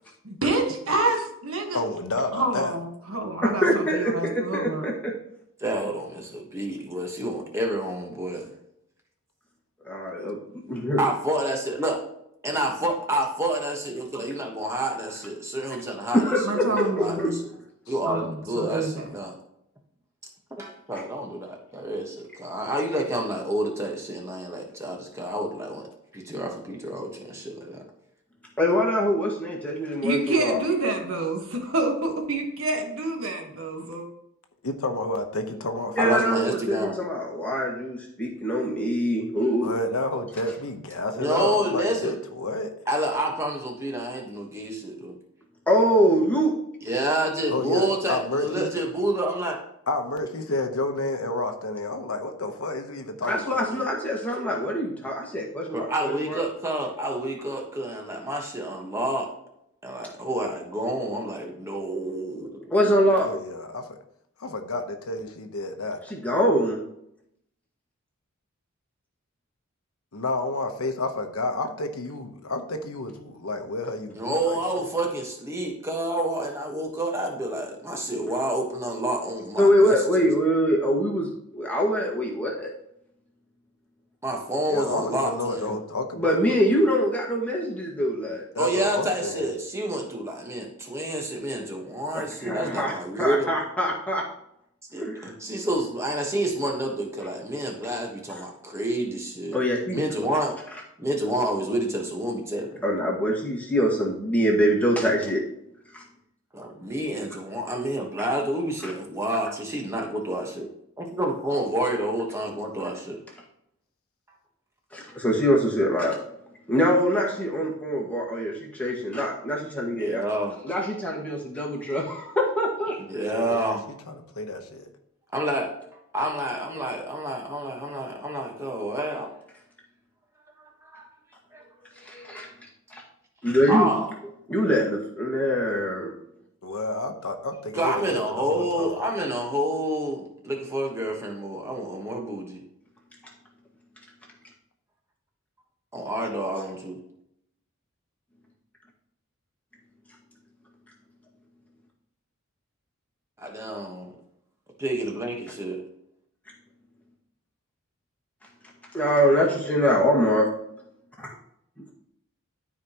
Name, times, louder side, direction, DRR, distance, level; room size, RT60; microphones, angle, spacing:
voice 1, 0.2-1.8 2.3-4.9 16.4-17.4 18.0-19.1 30.0-34.1, right 2 dB, 80° right, 3 dB, 1.5 m, -27 dB
voice 2, 1.7-2.8 17.9-18.0 34.6-36.2 39.6-42.7 47.5-48.7 49.9-53.9 63.2-64.0 64.4-66.0 70.1-74.9 84.7-86.6 88.6-89.5 123.3-123.8 124.1-124.8 136.6-139.1, left 2 dB, 85° left, 6 dB, 1.0 m, -30 dB
voice 3, 3.6-5.1 9.8-10.4 10.7-11.0 16.1-16.8 17.2-17.3 28.6-30.6 36.0-39.7 45.7-46.5 53.2-56.4 62.7-63.3 66.1-66.8 79.6-82.7 86.1-88.4 92.1-94.2 95.0-95.3 99.5-100.0 102.8-105.4 105.9-106.0 108.8-108.9 114.9-116.2 116.7-120.2 120.6-123.0 131.9-132.5 132.9-133.0 133.4-133.9 134.5-136.1 158.9-160.5, equal, 5° left, -3 dB, 1.7 m, -24 dB
voice 4, 5.6-8.5 11.0-12.0 12.4-17.3 17.9-19.3 20.5-25.9 26.1-27.8 36.0-37.0 41.2-42.1 42.9-45.2 46.8-49.6 53.7-53.8 55.7-59.3 59.8-62.7 74.1-80.3 84.2-85.7 88.5-93.5 94.9-99.6 99.9-100.6 101.0-102.8 106.5-110.7 111.0-113.2 119.9-120.6 123.1-123.8 125.3-125.7 126.1-129.3 130.6-131.1 131.5-131.6 133.7-134.1 137.7-142.6 145.9-147.0 153.4-154.1 154.8-155.8, right 1 dB, 15° right, 1 dB, 1.3 m, -29 dB
12.5 x 4.9 x 3.0 m, 0.75 s
head